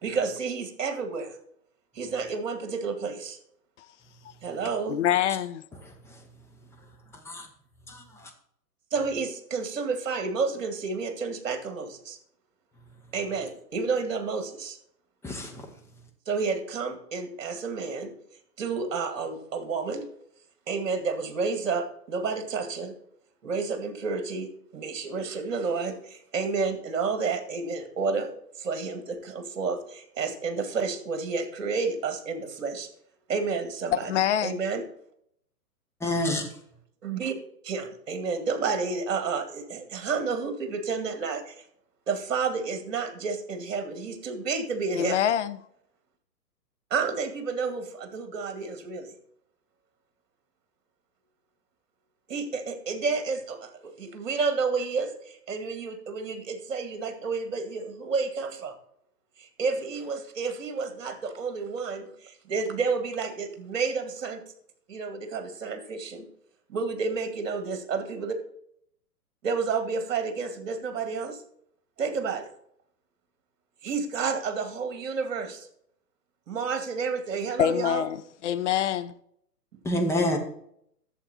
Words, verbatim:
Because, see, he's everywhere. He's not in one particular place. Hello? Man. So he's consuming fire. Moses couldn't see him. He had to turn his back on Moses. Amen. Even though he loved Moses. So he had to come in as a man through uh, a, a woman, amen, that was raised up. Nobody touched her. Raised up in purity, worshiping the Lord, amen, and all that, amen, in order for him to come forth as in the flesh, what he had created us in the flesh. Amen, somebody. Man. Amen. Mm. Be him. Amen. Nobody, uh, uh, I don't know who people pretend that like. The Father is not just in heaven. He's too big to be in Amen. Heaven. I don't think people know who, who God is, really. He, there is, we don't know where he is, and when you when you say you like know where, but you, where he come from? If he was if he was not the only one, then there would be like this made up science, you know what they call it, science fiction movie they make. You know, there's other people that there was all be a fight against him. There's nobody else. Think about it. He's God of the whole universe, Mars and everything. Hello, Amen. Y'all. Amen. Amen.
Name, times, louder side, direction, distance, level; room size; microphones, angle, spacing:
voice 1, 0.0-1.4 1.9-3.4 4.4-5.0 8.9-12.2 13.1-14.8 16.3-18.1 18.6-20.0 20.7-22.9 23.4-28.3 28.6-32.9 33.3-34.1 34.4-34.8 37.0-37.3 37.6-41.6 42.1-45.2 46.9-49.1 52.3-58.8 59.4-64.4 64.9-66.3 66.7-68.4 69.4-71.4 72.0-72.5 73.8-75.7 76.5-78.0, right 4 dB, 50° right, 2.3 m, -30 dB
voice 2, 4.9-5.6 33.9-34.6 45.0-45.6 77.6-78.2 78.4-79.1, left 10 dB, 50° left, 0.7 m, -25 dB
voice 3, 15.2-15.7 36.0-36.5 79.8-80.4, left 1 dB, 5° left, 1.1 m, -27 dB
11.0 x 7.6 x 4.2 m
figure-of-eight pair, 120°, 48 cm